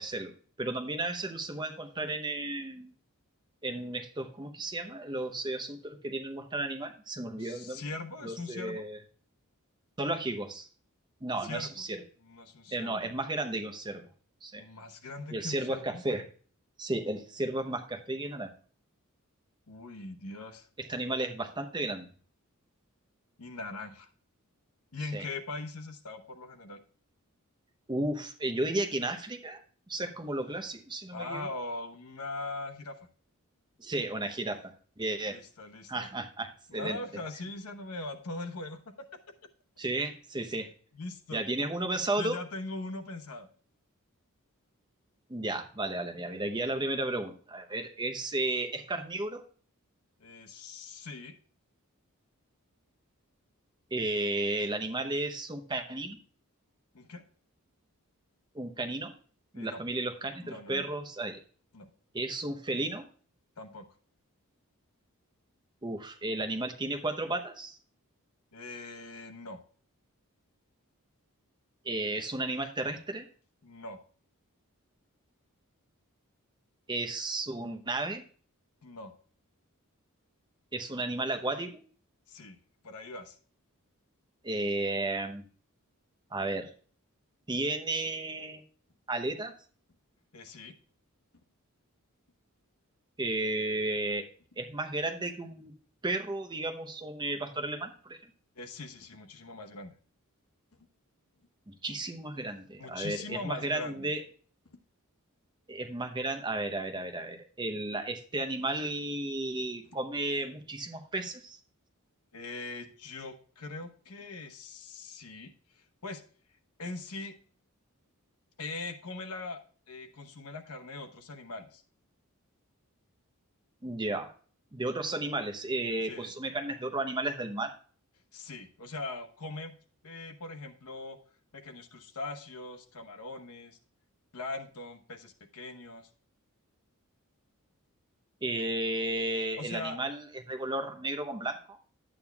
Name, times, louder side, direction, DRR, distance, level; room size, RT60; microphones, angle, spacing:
voice 1, 0.0-2.9 3.6-7.8 8.2-9.0 10.0-10.7 11.2-12.0 12.7-14.1 14.4-14.6 15.3-16.2 16.8-18.5 20.8-22.1 25.1-25.3 27.9-29.6 29.9-31.5 33.8-35.4 35.9-37.0 39.8-40.7 41.3-42.4 45.3-49.4 53.9-56.2 58.5-59.1 59.5-61.4 62.1-63.1 65.8-67.8 71.8-73.3 76.9-78.2 80.7-81.8 84.4-85.5 86.3-86.7 87.5-88.6 89.1-89.5 93.2-94.3 94.6-95.7 96.0-98.2 101.7-104.2 105.7-111.6 123.8-124.3 124.7-127.7 138.4-141.8, right 2 dB, 20° right, 6 dB, 0.8 m, -33 dB
voice 2, 7.4-8.9 11.4-11.9 12.2-13.1 14.6-16.0 19.7-20.7 23.4-24.1 24.9-26.8 31.1-33.0 35.2-36.1 36.7-39.1 40.9-41.4 42.2-43.5 50.2-51.4 56.9-57.2 59.5-59.8 60.4-60.9 61.7-61.9 63.6-63.9 68.5-69.6 73.6-74.0 78.8-79.1 82.3-82.6 82.8-83.4 90.3-90.7 98.6-100.0 102.8-104.1 112.3-116.2 116.8-117.4 118.6-119.6 119.9-121.8 126.0-126.3 128.3-129.7 130.0-131.2 131.5-133.8 134.3-136.1 139.6-140.0, left 2 dB, 85° left, 7 dB, 1.0 m, -41 dB
11.5 x 8.8 x 2.3 m, 0.43 s
head